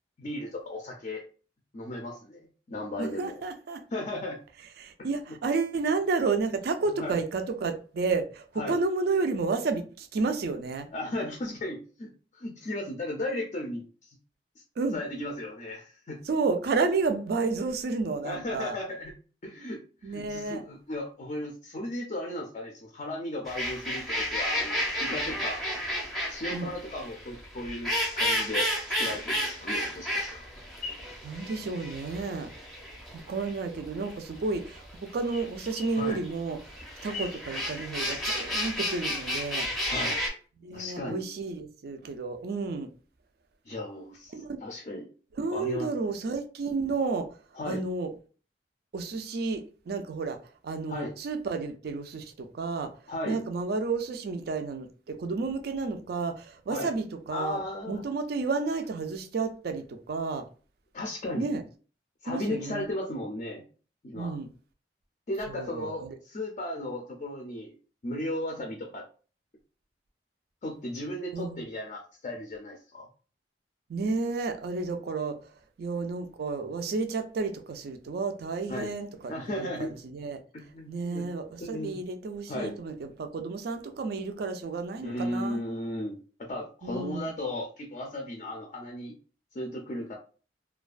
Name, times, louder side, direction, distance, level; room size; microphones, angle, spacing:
voice 1, 0.2-1.2 1.7-2.4 2.7-3.4 3.9-4.4 7.0-7.2 8.6-8.8 10.9-14.2 14.9-16.2 18.2-19.1 19.4-25.6 26.3-28.7 29.0-30.5 36.0-36.2 39.9-40.2 40.7-41.2 43.7-44.3 44.6-45.1 45.5-45.9 47.6-47.8 50.9-51.1 53.1-53.4 56.7-56.9 57.3-58.0 60.9-61.5 62.2-63.6 64.0-64.3 65.3-67.7 68.0-69.1 70.6-73.1 78.7-78.9 79.3-80.0 80.5-81.3 81.6-82.0 82.5-82.7 85.0-86.2 86.5-89.1 89.5-90.2, left 1 dB, 40° left, 0.4 m, -35 dB
voice 2, 3.0-3.8 4.8-10.9 14.8-15.0 16.2-18.8 20.0-20.6 26.5-26.7 31.2-32.5 33.1-39.7 40.6-42.9 44.3-44.6 45.3-47.3 47.6-48.1 48.9-50.4 50.6-52.9 53.2-60.5 61.3-61.6 62.3-62.9 64.1-64.5 65.5-66.2 71.3-71.7 73.9-75.5 75.8-80.4 80.9-85.6 86.8-87.3, right 4 dB, 60° right, 0.4 m, -31 dB
sound 1, 23.5-40.3, left 1 dB, ahead, 0.6 m, -32 dB
2.3 x 2.2 x 2.4 m
head